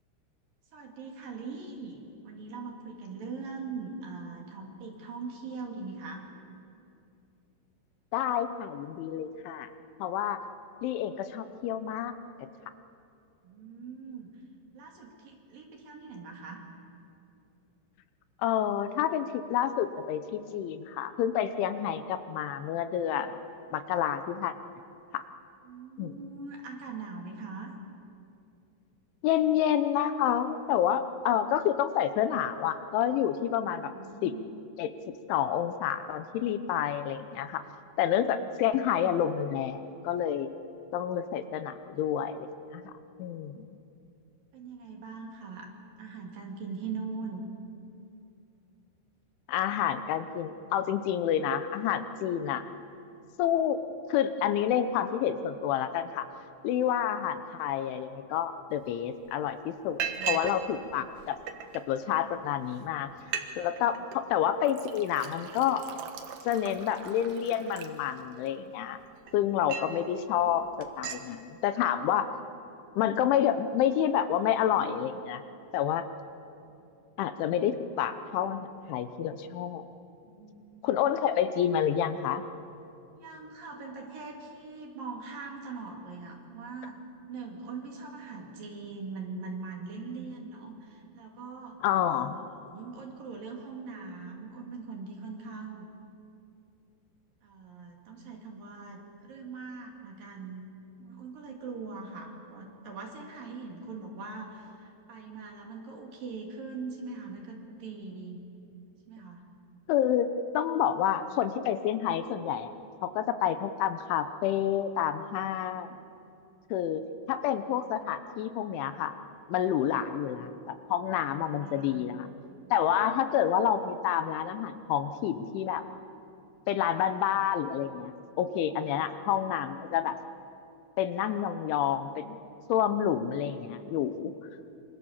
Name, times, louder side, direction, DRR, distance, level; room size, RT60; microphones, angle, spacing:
voice 1, 0.7-6.3 13.4-14.3 14.7-16.7 25.6-27.8 33.7-34.4 38.4-39.2 44.5-45.7 46.0-47.4 52.3-52.5 59.8-60.4 80.2-80.9 83.2-87.0 87.3-91.8 92.2-95.9 97.4-100.6 101.0-108.4 109.1-109.4 121.6-122.1 123.0-123.2 128.9-129.1, right 4 dB, 50° right, 1 dB, 3.9 m, -42 dB
voice 2, 8.1-9.7 10.0-10.4 10.8-12.1 18.4-23.3 23.7-24.5 25.1-25.2 26.0-26.2 29.2-33.9 34.2-34.3 34.8-34.9 35.3-37.6 38.0-40.5 40.9-42.9 43.2-43.8 49.5-52.6 53.4-53.8 54.1-56.3 56.6-61.4 61.7-63.1 63.6-65.8 66.5-69.0 69.3-72.3 73.0-75.4 75.7-76.1 77.2-79.8 80.8-82.4 91.8-92.4 109.9-112.7 113.0-115.9 116.7-119.1 119.5-122.3 122.7-125.8 126.7-130.1 131.0-132.4 132.7-134.3, left 10 dB, 80° left, 10 dB, 3.2 m, -29 dB
Liquid, 58.8-58.9 59.3-59.5 60.0-60.6 60.9-61.8 62.5-62.6 62.8-62.9 63.2-63.5 63.8-64.2 64.6-68.5 69.0-70.0 70.4-70.6 70.8-71.3, right 8 dB, 90° right, 1.6 m, -38 dB
26.0 x 25.5 x 7.3 m, 2.6 s
omnidirectional pair, 5.5 m